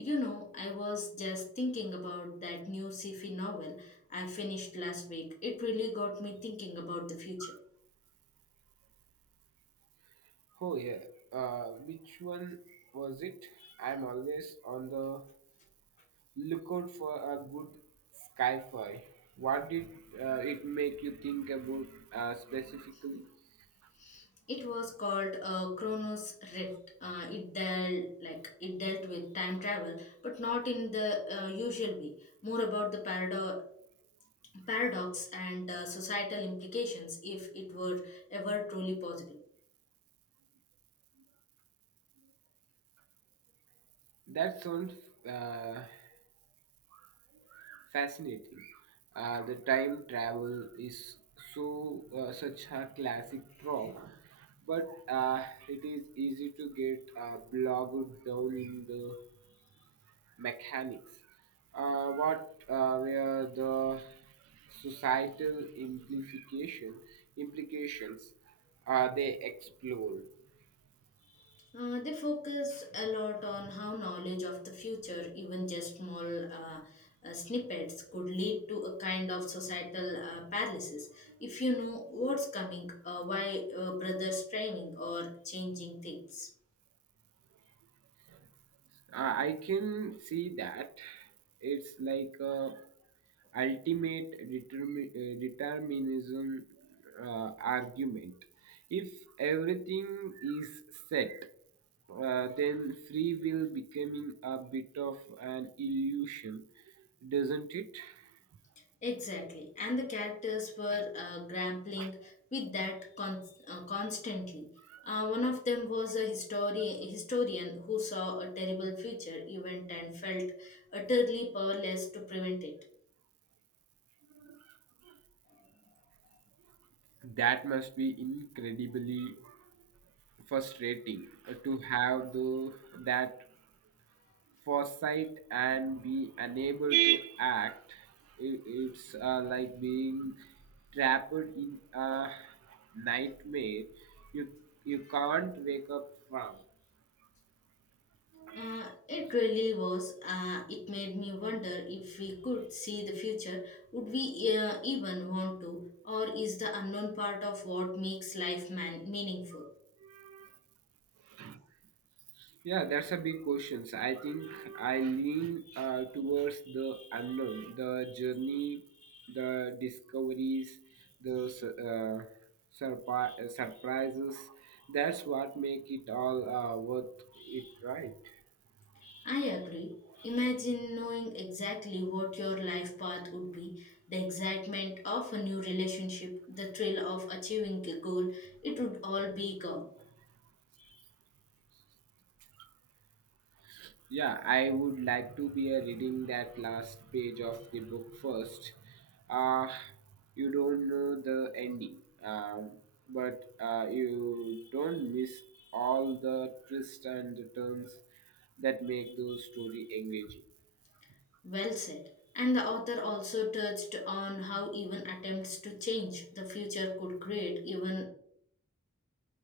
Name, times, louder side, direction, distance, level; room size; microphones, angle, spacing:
voice 1, 0.0-7.6 24.0-32.1 32.4-33.6 34.7-39.4 71.6-86.5 109.0-114.7 115.0-122.7 148.5-159.7 165.9-166.0 166.8-167.6 168.0-168.1 169.0-169.5 171.4-171.5 173.2-173.4 177.4-177.7 179.0-189.8 190.8-190.9 209.3-209.7 211.4-212.0 212.3-218.0, left 2 dB, 35° left, 0.8 m, -36 dB
voice 2, 10.6-12.6 12.9-13.5 13.8-15.2 16.4-17.7 18.4-19.0 19.4-23.2 44.3-45.0 45.2-46.0 47.5-48.8 49.2-54.2 54.7-59.2 60.4-61.0 61.7-64.1 64.7-67.0 67.4-68.2 68.9-70.3 81.3-81.4 89.1-91.3 91.6-92.8 93.5-96.6 97.1-98.3 98.7-99.1 99.4-100.7 101.1-101.5 102.1-106.6 107.2-108.1 112.0-112.1 114.9-115.0 124.4-124.5 125.0-125.1 127.2-129.6 130.5-133.3 134.7-138.1 138.4-140.5 140.9-143.8 144.3-144.5 144.9-146.6 148.3-148.8 160.0-160.5 161.4-161.6 162.6-168.8 169.3-170.8 171.2-172.3 172.8-177.1 177.4-178.1 193.7-198.7 199.3-199.9 200.4-202.8 203.1-205.4 205.7-207.9 208.6-210.4, right 7 dB, 90° right, 0.3 m, -35 dB
4.7 x 3.1 x 2.7 m
head